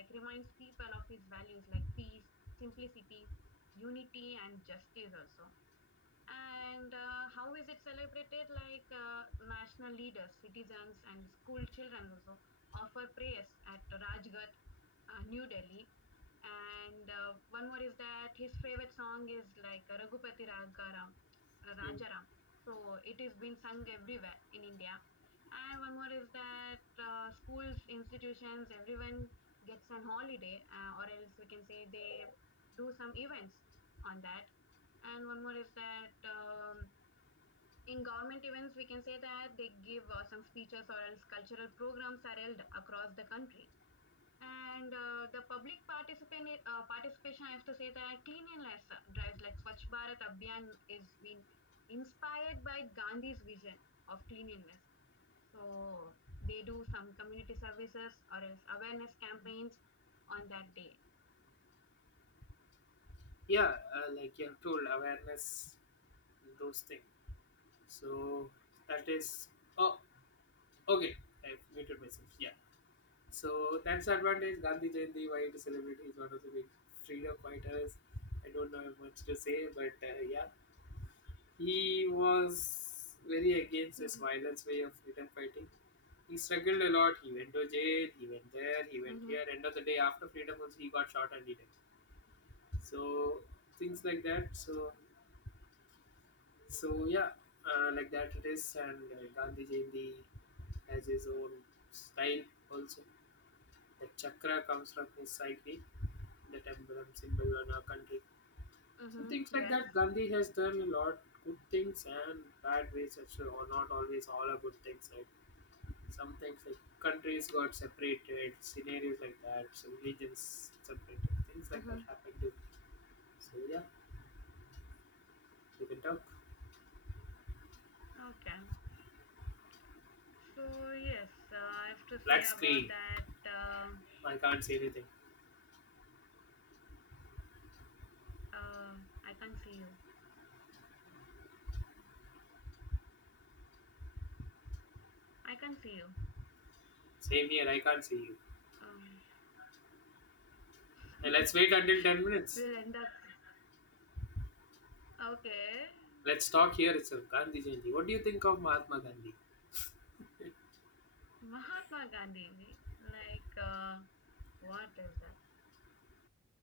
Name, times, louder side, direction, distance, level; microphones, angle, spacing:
voice 1, 0.0-2.2 2.6-3.3 3.7-5.5 6.3-12.4 12.7-14.5 15.1-15.9 16.4-21.1 21.6-22.3 22.7-25.0 25.5-29.3 29.6-32.4 32.7-33.6 34.0-34.5 35.0-36.9 37.9-43.7 44.4-51.5 51.9-53.8 54.1-54.8 55.5-56.1 56.4-59.8 60.3-61.0 66.6-66.7 84.0-84.3 89.0-89.4 109.0-109.8 121.7-122.1 128.2-128.7 130.4-134.3 138.5-140.0 141.1-141.2 145.4-146.2 148.8-149.7 151.0-151.4 151.9-152.1 152.6-153.6 155.1-156.3 161.4-164.1 164.6-165.4, left 4 dB, 85° left, 5.7 m, -47 dB
voice 2, 63.5-65.4 66.6-67.0 68.0-68.5 68.9-69.4 69.8-70.0 70.9-71.2 71.4-72.1 72.4-72.5 73.4-76.6 77.1-77.9 78.4-80.5 81.6-82.7 83.2-84.9 85.2-85.7 86.3-91.5 92.9-93.4 93.8-94.9 96.7-97.3 97.6-100.2 100.9-101.6 101.9-102.4 102.7-102.9 104.2-105.8 106.5-108.2 109.2-111.2 111.5-115.2 116.2-116.8 117.0-120.5 120.9-122.5 123.5-123.9 125.9-126.2 132.3-132.9 134.2-135.0 141.7-141.8 147.2-148.4 151.2-152.6 154.2-154.4 156.2-159.3 159.7-159.9 160.4-160.5, left 3 dB, 60° left, 3.2 m, -36 dB
head